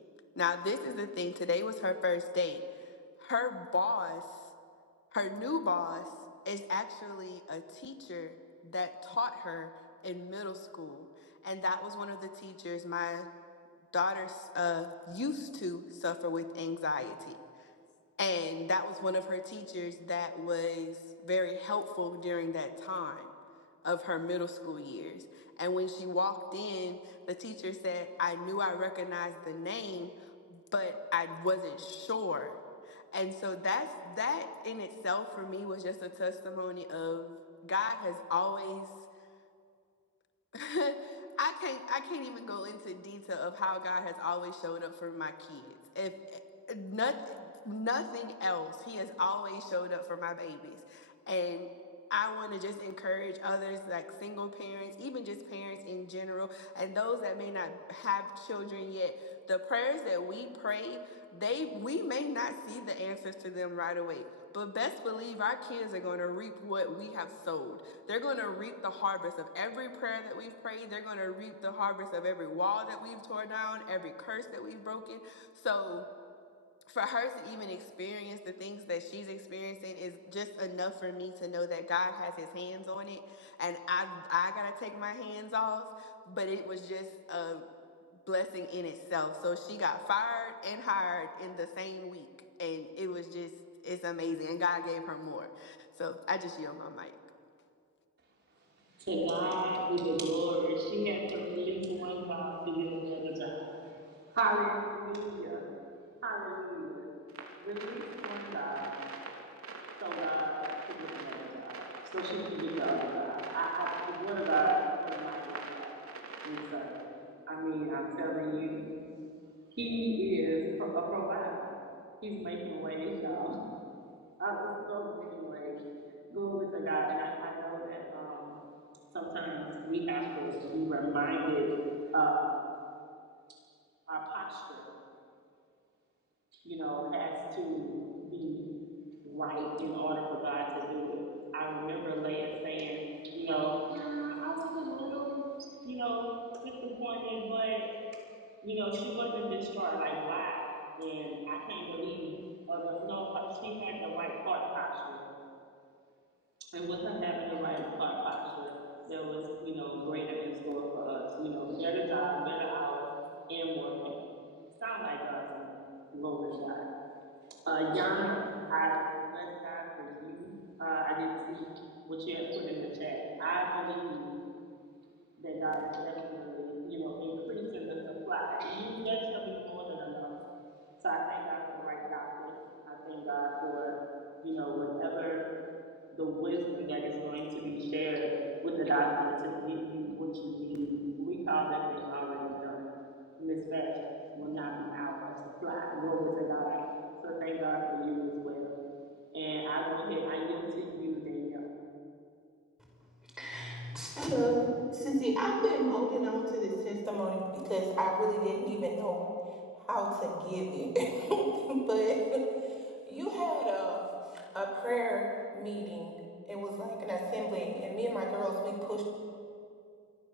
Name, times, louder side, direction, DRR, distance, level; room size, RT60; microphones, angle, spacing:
voice 1, 0.4-2.6 3.2-4.3 5.1-6.1 6.4-8.4 8.6-9.7 10.0-11.1 11.4-13.3 13.9-17.4 18.2-23.3 23.8-30.1 30.5-32.6 32.9-37.3 37.6-38.9 40.5-46.4 46.7-51.7 52.1-59.2 59.5-64.3 64.5-76.1 76.9-87.7 88.3-92.3 92.6-93.5 93.8-97.1, left 4 dB, 55° left, 11 dB, 1.2 m, -35 dB
voice 2, 99.1-103.9 104.3-105.6 106.2-107.1 107.6-109.0 110.0-111.9 112.1-115.9 116.4-117.1 117.5-119.0 119.8-121.7 122.2-123.6 124.4-125.8 126.3-128.5 129.1-131.7 132.1-132.6 134.1-134.8 136.6-138.6 139.2-141.2 141.5-145.4 145.8-146.3 146.6-147.9 148.6-150.7 151.0-152.3 152.7-155.2 156.7-158.7 159.1-163.1 163.5-164.2 164.8-165.8 166.1-166.9 167.7-168.4 168.7-170.5 170.8-171.7 172.1-174.3 175.4-180.3 181.0-182.6 182.9-183.9 184.4-185.5 186.1-188.3 188.6-192.9 193.4-193.9 194.4-195.2 195.4-196.8 197.2-198.8 199.3-201.6, right 1 dB, 50° right, -1 dB, 5.4 m, -34 dB
sound 1, 107.3-117.0, right 3 dB, 90° right, 3.3 m, -44 dB
voice 3, 203.4-209.2 209.8-212.8 213.1-214.1 214.5-215.3 215.5-216.2 216.5-219.0, right 1 dB, 5° right, -1 dB, 5.5 m, -32 dB
27.0 x 23.0 x 7.0 m, 2.3 s
head